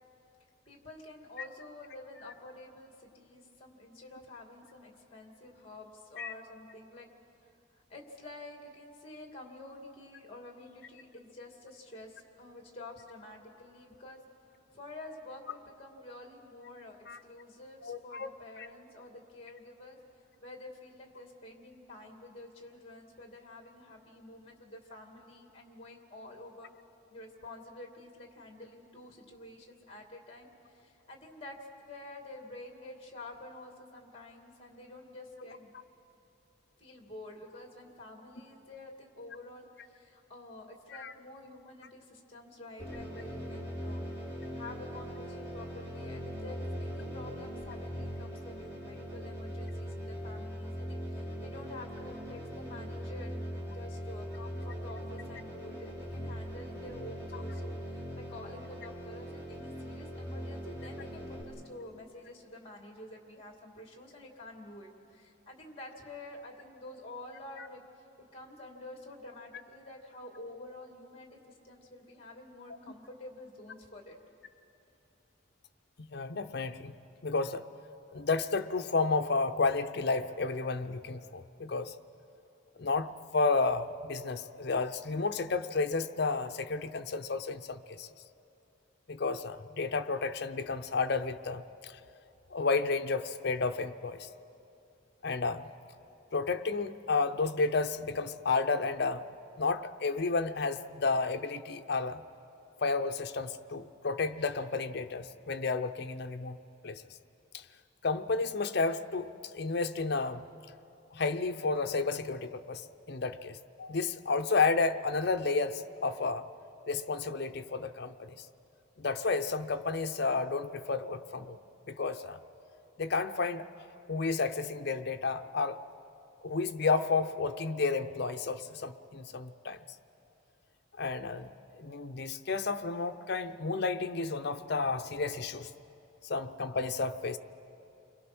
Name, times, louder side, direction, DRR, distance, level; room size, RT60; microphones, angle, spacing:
voice 1, 0.7-7.1 7.7-14.2 14.7-20.0 20.4-26.7 27.1-35.7 36.8-44.1 44.3-67.8 68.2-74.2, left 2 dB, 30° left, 2 dB, 2.5 m, -49 dB
voice 2, 17.8-18.3 18.6-18.7 41.0-41.1 61.0-61.1 76.0-76.9 77.2-77.6 78.1-81.9 82.8-88.1 89.1-91.9 92.5-94.3 95.2-95.7 96.3-99.2 99.6-102.2 102.8-106.6 106.8-107.0 107.5-107.6 108.0-110.5 111.1-112.8 113.1-116.5 116.9-118.4 119.0-121.6 121.9-122.4 123.0-123.7 124.1-125.8 126.4-129.8 131.0-131.5 131.8-135.7 136.2-137.4, left 4 dB, 55° left, 7 dB, 0.7 m, -31 dB
sound 1, 42.8-61.4, equal, 20° right, 4.2 m, -40 dB
29.0 x 22.0 x 6.1 m, 2.8 s
head